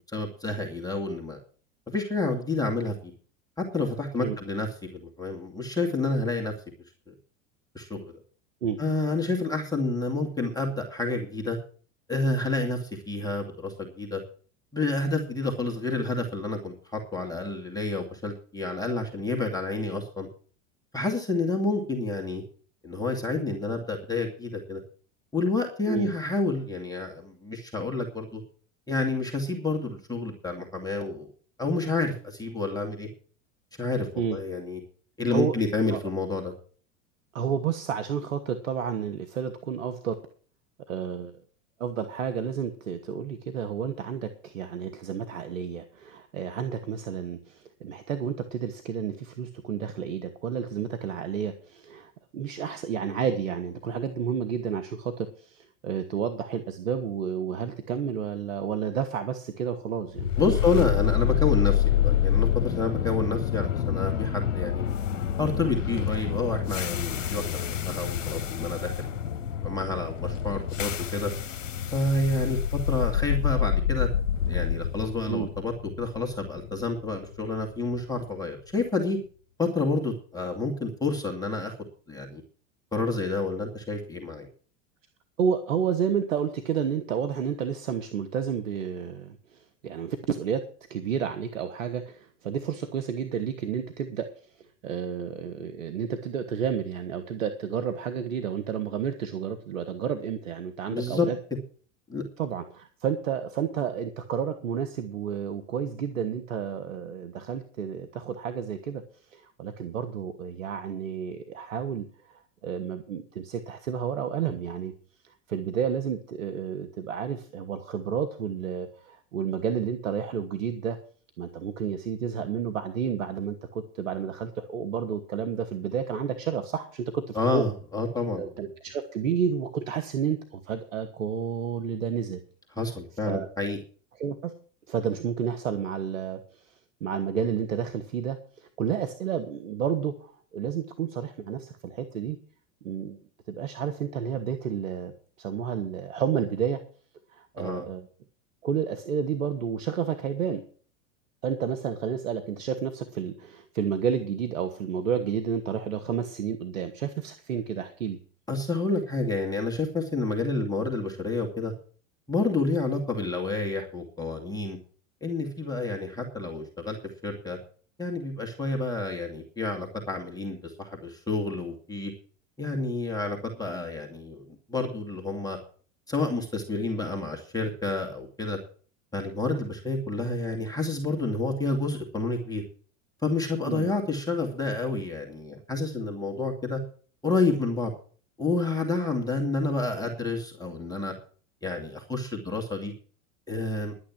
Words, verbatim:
بسبب زهقي ده وإن ما ما فيش حاجة جديدة أعملها فيه، حتى لو فتحت إمم. مكتب لنفسي في المحاماة مش شايف إن أنا هالاقي نفسي في الش في الشغل ده. إمم. آآ أنا شايف الأحسن إن ممكن أبدأ حاجة جديدة آآ هالاقي نفسي فيها بدراسة جديدة، بأهداف جديدة خالص غير الهدف اللي أنا كنت حاطّه على الأقل ليّا وفشلت فيه، على الأقل عشان يبعد عن عيني أصلًا. فحاسس إن ده ممكن يعني إن هو يساعدني إن أنا أبدأ بداية جديدة كده، والوقت يعني إمم. هاحاول يعني مش هاقول لك برضه يعني مش هاسيب برضه الشغل بتاع المحاماة و أو مش عارف أسيبه والّا أعمل إيه، مش عارف والله إمم. يعني إيه اللي ممكن هو يتعمل في آه. الموضوع ده؟ هو بُص، عشان خاطر طبعًا الإفادة تكون أفضل آآ أفضل حاجة لازم ت تقول لي كده هو أنت عندك يعني التزامات عائلية، آآ عندك مثلًا محتاج وأنت بتدرس كده إن في فلوس تكون داخلة إيدك والّا التزاماتك العائلية مش أحسن يعني عادي يعني، ده كل الحاجات دي مهمة جدًا عشان خاطر آآ توضّح إيه الأسباب و وهل تكمّل والّا والّا دفعة بس كده وخلاص يعني؟ بُص، هو أنا أنا أنا باكوّن نَفْسي دلوقتي، يعني أنا في فترة إن أنا باكوّن نَفْسي على أساس إن أنا في حد يعني هارتبط بيه قريب آه، إحنا يعني في واحدة بنحبها وخلاص إن أنا داخل معاها على مشروع ارتباط وكده، فيعني في فترة خايف بقى بعد كده يعني خلاص بقى لو إمم. ارتبطت وكده خلاص هابقى التزمت بقى بالشغل اللي أنا فيه ومش هاعرف أغيّر، شايفها دي فترة برضه تبقى ممكن فرصة إن أنا آخُد يعني قرار زي ده والّا أنت شايف إيه معايا؟ هو هو زي ما أنت قُلت كده إن أنت واضح إن أنت لسه مش ملتزم ب يعني ما فيش مسؤوليات كبيرة عليك أو حاجة، فدي فرصة كويسة جدًا ليك إن أنت تبدأ آآ إن أنت بتبدأ تغامر يعني أو تبدأ تجرّب حاجة جديدة، وأنت لو ما غامرتش وجرّبت دلوقتي هتجرّب إمتى يعني وأنت عندك أولاد؟ بالضبط كده. ل طبعًا، فأنت فأنت أنت قرارك مناسب و وكويس جدًا إن أنت آآ دخلت تاخد حاجة زي كده، ولكن برضه يعني حاول آآ ما تمسك تحسبها ورقة وقلم، يعني في البداية لازم ت آآ تبقى عارف هو الخبرات وال والمجال اللي أنت رايح له الجديد ده، ما أنت ممكن يا سيدي تزهق منه بعدين بعد ما أنت كنت بعد ما دخلت حقوق برضه والكلام ده، في البداية كان عندك شغف صح؟ مش أنت كنت في حقوق، آه، آه طبعًا، كان في شغف كبير وكنت حاسس إن أنت وفجأة كل ده نزل، حصل ف فعلًا حقيقي. فده مش ممكن يحصل مع ال مع المجال اللي أنت داخل فيه ده، كلّها أسئلة برضه لازم تكون صريح مع نَفْسك في الحتّة دي، م ما تبقاش عارف أنت اللي هي بداية ال بيسموها ال حُمّى البداية، آه. آآ كل الأسئلة دي برضه وشغفك هيبان، فأنت مثلًا خلّيني أسألك أنت شايف نَفْسك في ال في المجال الجديد أو في الموضوع الجديد اللي أنت رايحه ده خمس سنين قدّام، شايف نَفْسك فين كده احكِ لي؟ أصل هاقول لك حاجة، يعني أنا شايف نفسي إن مجال الموارد البشرية وكده برضه ليه علاقة باللوايح والقوانين، إن في بقى يعني حتى لو اشتغلت في شركة، يعني بيبقى شوية بقى يعني في علاقات عاملين بصاحب الشغل، وفي يعني علاقات بقى يعني برضه اللي هم سواء مستثمرين بقى مع الشركة أو كده، فالموارد البشرية كلها يعني حاسس برضه إن هو فيها جزء قانوني كبير، فمش هابقى إمم. ضيّعت الشغف ده أوي يعني، حاسس إن الموضوع كده قريب من بعضه. وهادعّم ده إن أنا بقى أدرس أو إن أنا يعني أخُش الدراسة دي، آمم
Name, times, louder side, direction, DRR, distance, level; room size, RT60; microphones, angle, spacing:
voice 1, 0.1-1.4 1.9-3.1 3.6-6.5 7.1-7.2 7.7-8.1 8.8-11.6 12.1-14.2 14.7-20.3 20.9-22.4 22.8-24.8 25.3-28.4 28.9-31.3 31.6-33.1 33.8-34.8 35.2-36.5 60.4-64.8 65.4-69.1 69.6-71.3 71.9-74.1 74.5-79.2 79.6-81.7 82.1-82.4 82.9-84.5 100.9-101.3 102.1-102.2 127.3-128.6 132.8-133.8 147.6-147.8 158.5-161.7 162.3-164.8 165.2-167.0 167.2-167.6 168.0-172.1 172.6-175.6 176.1-178.6 179.1-182.6 183.2-186.8 187.2-187.9 188.4-191.1 191.6-192.9 193.5-193.9, left 3 dB, 10° left, 0 dB, 2.5 m, -29 dB
voice 2, 37.3-40.1 40.9-41.3 41.8-60.6 75.3-75.5 85.4-90.6 90.9-94.3 94.8-101.4 102.4-109.0 109.3-114.9 115.2-121.0 121.4-127.6 128.4-132.4 133.2-133.5 134.2-134.5 134.9-142.4 142.8-143.2 143.5-145.1 145.4-146.8 147.3-148.1 148.6-150.6 151.4-158.2 183.6-183.9, right 8 dB, 85° right, 8 dB, 1.3 m, -31 dB
sound 1, 60.2-78.3, left 10 dB, 85° left, 0.9 m, -27 dB
11.5 x 9.6 x 6.1 m, 0.43 s
hypercardioid pair, 90°, 38 cm